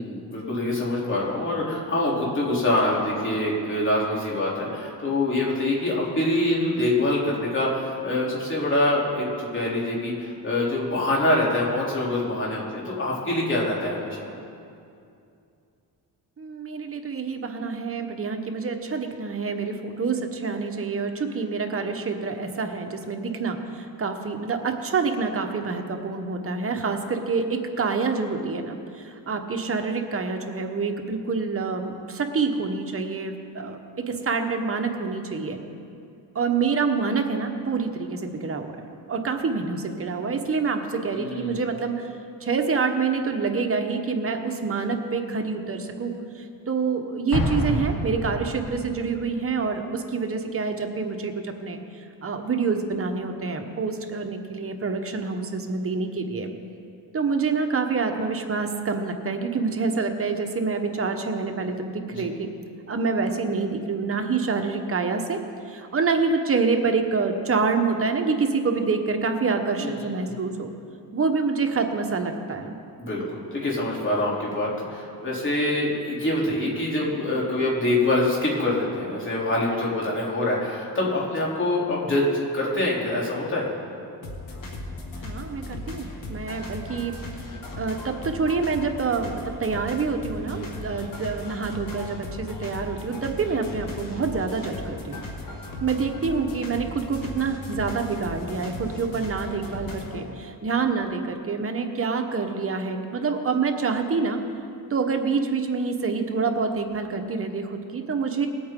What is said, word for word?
बिल्कुल देखिए समझ पा रहा हूँ और हाँ, वो खुद पे गुस्सा आ रहा है देखिए एक लाज़मी-सी बात है। तो ये बताइए कि आपके लिए ये जो देखभाल करने का अ, सबसे बड़ा एक जो कह लीजिए कि अ, जो बहाना रहता है, बहुत से लोगों के पास बहाने होते हैं, तो आपके लिए क्या रहता है हमेशा? मेरे लिए तो यही बहाना है बढ़िया कि मुझे अच्छा दिखना है, मेरे फ़ोटोज़ अच्छे आने चाहिए और चूँकि मेरा कार्यक्षेत्र ऐसा है जिसमें दिखना काफ़ी मतलब अच्छा दिखना काफ़ी महत्वपूर्ण होता है, ख़ास करके एक काया जो होती है ना, आपकी शारीरिक काया जो है वो एक बिल्कुल अ, सटीक होनी चाहिए, अ, एक स्टैंडर्ड मानक होनी चाहिए। और मेरा मानक है ना पूरी तरीके से बिगड़ा हुआ है और काफ़ी महीनों से बिगड़ा हुआ है। इसलिए मैं आपसे कह रही थी कि मुझे मतलब छह से आठ महीने तो लगेगा ही कि मैं उस मानक पे खरी उतर सकूँ। तो ये चीज़ें हैं मेरे कार्यक्षेत्र से जुड़ी हुई हैं और उसकी वज़ह से क्या है जब भी मुझे कुछ अपने अ, वीडियोज़ बनाने होते हैं, पोस्ट करने के लिए, प्रोडक्शन हाउसेज़ में देने के लिए, तो मुझे ना काफ़ी आत्मविश्वास कम लगता है क्योंकि मुझे ऐसा लगता है जैसे मैं अभी चार छह महीने पहले तक दिख रही जी। थी, अब मैं वैसी नहीं दिख रही हूँ, ना ही शारीरिक काया से और ना ही वो चेहरे पर एक चार्म होता है ना कि किसी को भी देखकर काफ़ी आकर्षण सा महसूस हो, वो भी मुझे ख़त्म सा लगता है। बिल्कुल, देखिए समझ पा रहा हूँ आपकी बात। वैसे ये बताइए कि जब अ, कभी आप देखभाल स्किप कर देते हैं, जैसे अब हाल ही में जो बता रहे हैं हो रहा है, तब अपने आप को आप जज करते हैं क्या? ऐसा होता है? हाँ, मैं करती हूँ। मैं बल्कि अ, तब तो छोड़िए मैं जब अ, मतलब तैयार भी होती हूँ ना, अ, ज नहा धोकर जब अच्छे से तैयार होती हूँ, तब भी मैं अपने आप को बहुत ज़्यादा जज करती हूँ। मैं देखती हूँ कि मैंने खुद को कितना ज़्यादा बिगाड़ लिया है, खुद के ऊपर ना देखभाल करके, ध्यान ना दे करके मैंने क्या कर लिया है। मतलब अब मैं चाहती ना, तो अगर बीच-बीच में ही सही थोड़ा बहुत देखभाल करती रहती खुद की, तो मुझे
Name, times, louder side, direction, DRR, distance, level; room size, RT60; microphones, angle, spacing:
voice 1, 0.0-14.4 41.1-41.6 62.1-62.3 69.8-70.3 73.0-83.8, left 1 dB, 30° left, -5 dB, 3.4 m, -25 dB
voice 2, 16.4-35.6 36.3-38.7 39.1-42.1 42.4-51.8 52.2-56.5 57.1-62.5 62.9-65.4 65.7-70.7 71.1-72.7 85.2-87.2 87.8-95.2 95.8-104.4 104.9-108.5, right 4 dB, 35° right, 5 dB, 1.2 m, -27 dB
Explosion, 47.3-49.0, equal, 85° left, 2.4 m, -27 dB
sound 1, 84.2-100.2, left 2 dB, 60° left, 2.1 m, -37 dB
20.0 x 8.6 x 3.8 m, 2.5 s
cardioid pair, 105°, 38 cm